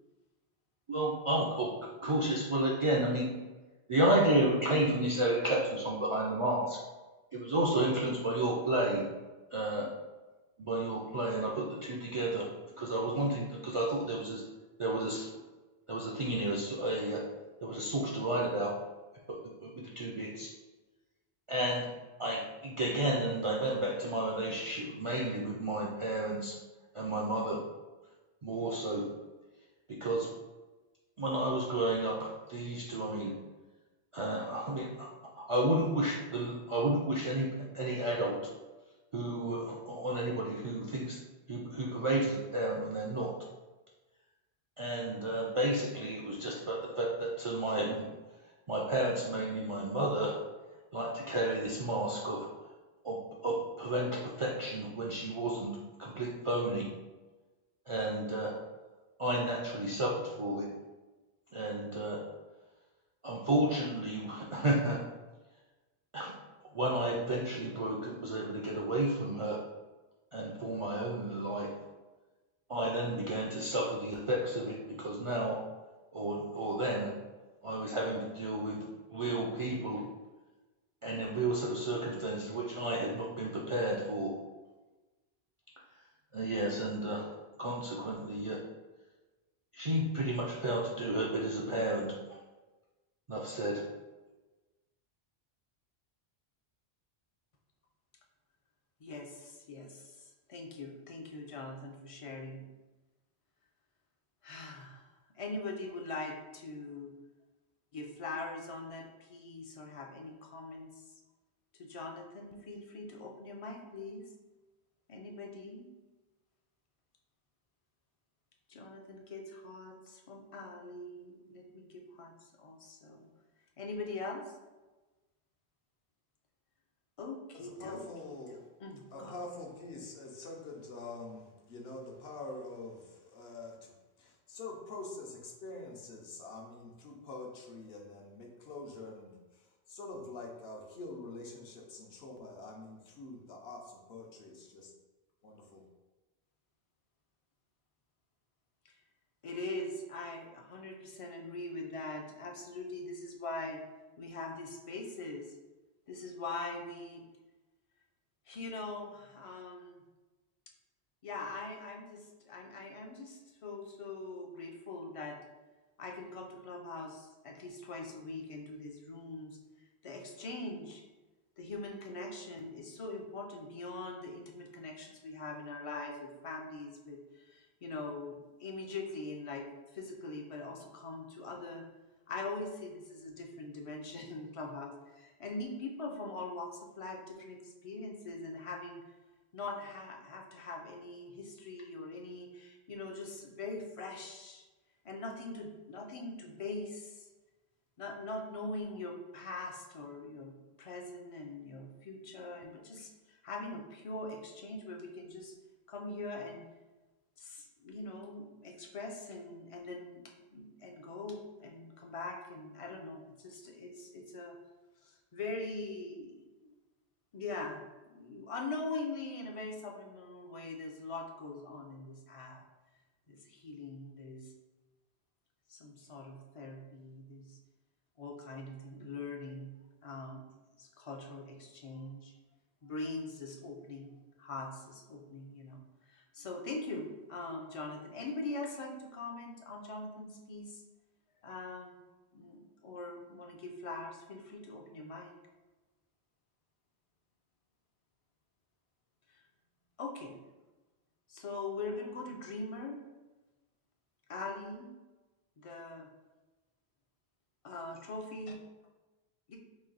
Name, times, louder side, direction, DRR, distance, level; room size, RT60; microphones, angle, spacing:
voice 1, 0.9-1.7 2.0-3.3 3.9-6.8 7.3-9.0 9.5-9.9 10.6-12.5 12.8-14.4 14.8-15.3 15.9-17.2 17.6-18.7 19.3-19.4 19.6-20.5 21.5-21.9 22.2-26.6 26.9-27.6 28.4-29.1 29.9-30.3 31.2-33.3 34.1-35.1 35.3-38.4 39.1-41.2 41.5-43.3 44.8-48.1 48.7-50.4 50.9-52.5 53.0-56.9 57.9-58.5 59.2-60.7 61.5-62.2 63.2-65.0 66.1-66.3 66.7-69.6 70.3-71.7 72.7-75.6 76.1-77.1 77.6-78.8 79.1-80.0 81.0-84.3 86.3-87.3 87.6-88.6 89.7-92.1 93.3-93.8, right 1 dB, 55° right, -3 dB, 0.3 m, -32 dB
voice 2, 99.0-102.7 104.4-105.1 105.3-107.1 107.9-111.1 111.8-114.3 115.1-115.9 118.7-123.3 123.8-124.4 127.2-128.0 128.8-129.3 148.8-148.9 149.4-153.8 154.2-155.5 156.1-157.2 158.5-160.0 161.2-165.4 166.0-169.6 170.0-171.0 171.6-181.8 182.3-189.0 189.5-194.6 195.0-197.3 198.0-205.5 205.9-206.7 207.4-210.2 210.5-214.6 215.0-216.7 217.3-217.8 218.0-222.6 223.3-224.5 225.7-227.6 228.2-230.4 230.8-232.3 232.8-235.8 236.1-240.8 241.4-242.0 242.3-245.4 249.3-249.4 250.0-250.4 251.3-253.0 254.3-254.9 255.6-256.1 257.6-258.6 259.5-259.6, left 2 dB, 50° left, 1 dB, 0.4 m, -42 dB
voice 3, 127.5-128.7 129.1-133.9 134.2-139.3 139.9-144.9 145.4-145.8, left 2 dB, 70° left, 1 dB, 0.9 m, -45 dB
3.1 x 2.6 x 3.8 m, 1.2 s
omnidirectional pair, 1.1 m